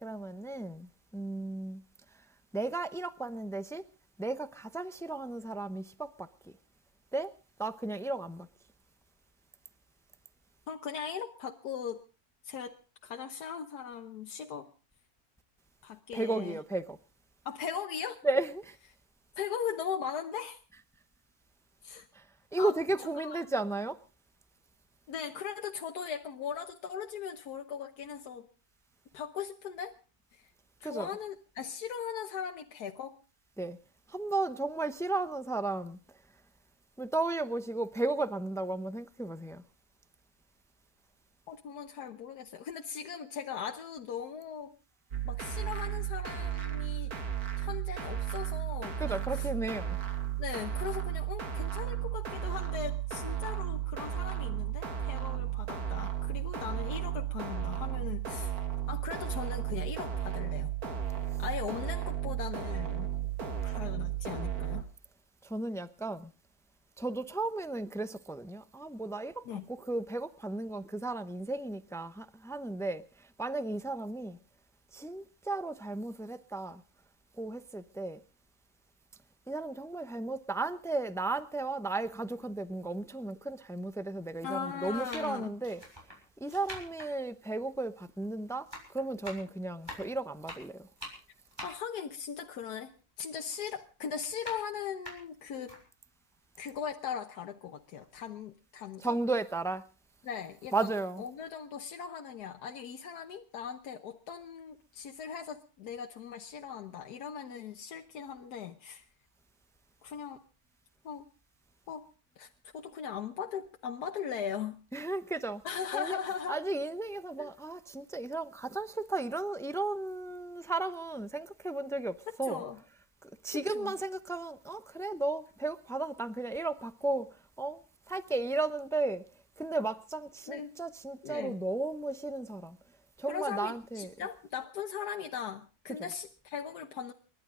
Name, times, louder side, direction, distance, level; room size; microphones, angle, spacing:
voice 1, 0.0-1.8 2.5-3.8 4.2-6.5 7.1-7.3 7.6-8.5 16.1-17.0 18.2-18.8 22.1-22.2 22.5-24.0 30.8-31.1 33.6-33.8 34.1-36.0 37.0-39.6 49.0-50.0 65.4-66.3 67.0-74.4 74.9-76.8 77.4-78.2 79.5-85.8 86.4-90.9 99.0-99.8 100.7-101.2 114.9-115.6 115.9-116.2 116.5-122.6 123.2-127.3 127.6-127.8 128.1-129.2 129.6-132.8 133.2-134.1, right 2 dB, 5° left, 0.3 m, -34 dB
voice 2, 10.7-12.0 12.4-12.8 13.0-14.7 15.8-16.6 17.4-18.2 19.4-20.6 21.8-22.1 22.6-22.7 23.2-23.5 25.1-28.5 29.1-29.9 30.3-30.4 30.8-33.2 41.5-44.7 45.2-47.1 47.6-49.5 50.4-58.5 58.9-60.7 61.4-63.1 63.6-64.9 69.4-69.7 84.4-85.5 91.6-92.9 93.2-95.7 96.6-99.2 100.2-100.9 101.2-109.0 110.0-110.4 111.0-111.3 111.9-112.0 112.4-114.8 115.6-116.6 117.4-117.5 122.5-122.8 123.7-123.9 130.5-130.7 131.2-131.6 133.3-137.1, left 7 dB, 90° left, 1.5 m, -39 dB
sound 1, 45.1-64.8, right 10 dB, 70° right, 2.3 m, -34 dB
sound 2, 82.1-82.2 83.1-83.2 84.1-84.4 84.9-88.3 88.5-93.1 93.4-95.8 96.3-96.4 96.7-97.7 98.0-98.2, equal, 15° right, 6.9 m, -47 dB
29.0 x 12.0 x 3.7 m
omnidirectional pair, 1.6 m